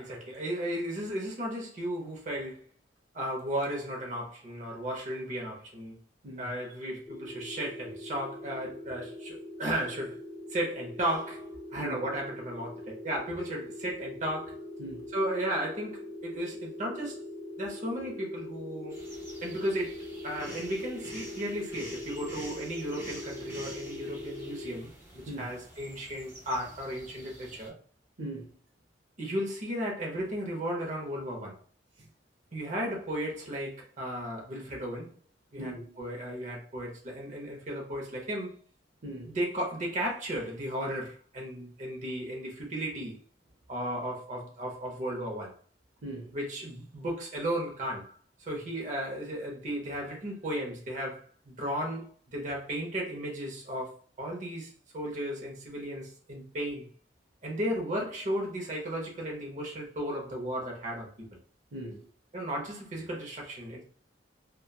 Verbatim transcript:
Exactly. I, I, is this is this not just you who felt uh, war is not an option or war shouldn't be an option? Mm. Uh, we, people should sit and talk, uh, uh, should, should sit and talk. I don't know what happened to my mouth today. Yeah, people should sit and talk. Mm. So yeah, I think it is. It's not just there's so many people who, and because it, um, and we can see clearly see it if you go to any European country or any European museum which Mm. has ancient art or ancient literature, Mm. you'll see that everything revolved around World War One. You had poets like uh, Wilfred Owen. You Mm. had po- uh, you had poets like, and, and, and few other poets like him. Mm. They ca- they captured the horror and in the in the futility uh, of, of, of, of World War One, Mm. which books alone can't. So he uh, they, they have written poems. They have drawn. They, they have painted images of all these soldiers and civilians in pain, and their work showed the psychological and the emotional toll of the war that had on people. Mm. You know, not just the physical destruction. It,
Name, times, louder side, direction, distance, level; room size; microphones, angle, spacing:
voice 1, 0.0-2.7 3.1-5.9 6.4-10.2 10.5-14.6 15.1-17.2 17.6-19.0 19.4-27.7 29.2-31.6 32.5-35.2 35.5-38.6 39.2-43.2 43.7-45.5 46.3-56.9 57.4-61.3 62.3-63.8, right 1 dB, 40° right, 0.7 m, -35 dB
sound 1, 7.1-24.8, left 1 dB, 20° left, 0.3 m, -42 dB
sound of ruisraakka, 18.9-27.7, right 1 dB, 15° right, 1.0 m, -48 dB
voice 2, 28.2-28.5 35.6-35.9 39.0-39.3 46.0-46.4 61.7-62.1, right 1 dB, 80° right, 0.7 m, -40 dB
2.9 x 2.2 x 2.2 m
head